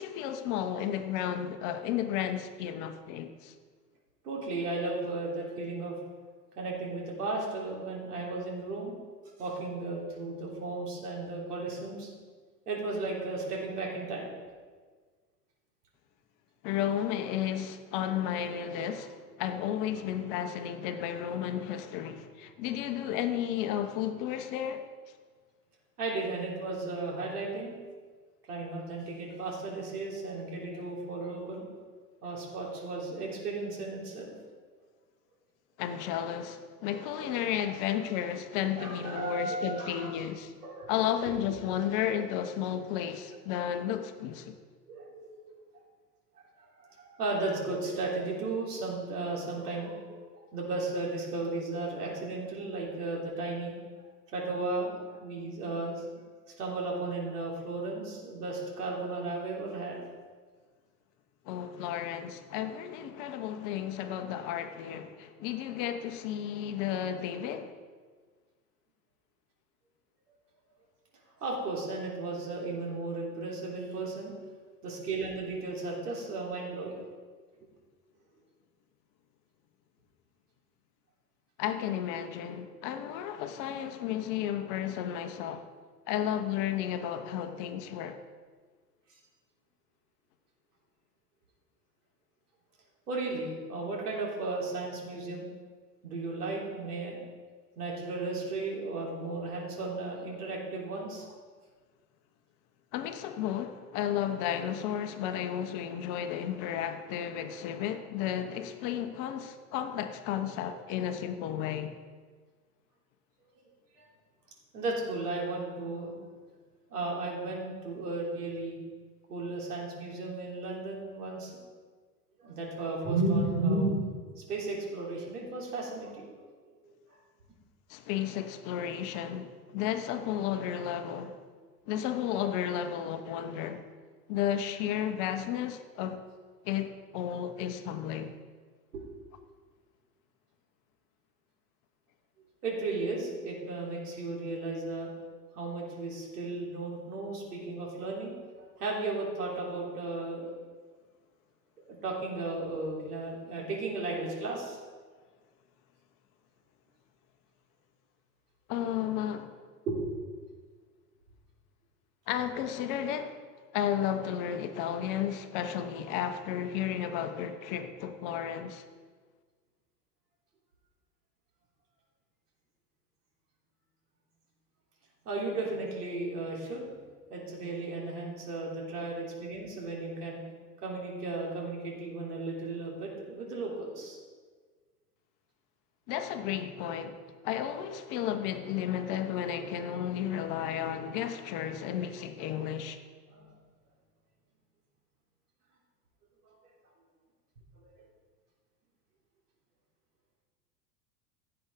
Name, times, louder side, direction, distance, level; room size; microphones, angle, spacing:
voice 1, 0.0-3.5 16.6-24.9 35.8-40.5 40.9-44.6 61.5-67.7 81.6-85.7 86.1-88.2 102.9-111.9 127.9-131.4 131.9-133.8 134.3-136.2 136.6-138.3 158.7-159.5 162.3-163.4 163.7-168.8 186.1-193.0, left 10 dB, 40° left, 1.0 m, -33 dB
voice 2, 4.2-6.0 6.6-8.9 9.4-12.1 12.7-14.3 26.0-27.8 28.5-31.7 32.2-34.3 37.1-37.3 37.5-37.6 38.8-40.1 40.6-41.3 44.9-45.3 46.8-50.2 50.5-53.7 54.3-56.0 56.6-60.0 71.4-74.3 74.8-77.0 93.1-95.4 96.0-97.2 97.8-101.4 114.0-114.1 114.7-116.1 116.9-118.8 119.3-121.5 122.4-124.0 124.4-126.3 126.8-126.9 138.9-139.0 142.6-145.1 145.5-150.5 152.0-154.8 159.9-160.0 175.3-176.8 177.3-180.4 180.8-184.2 193.3-193.5 197.8-197.9, right 3 dB, 70° right, 3.6 m, -35 dB
16.5 x 8.0 x 3.7 m
figure-of-eight pair, 90°, 49 cm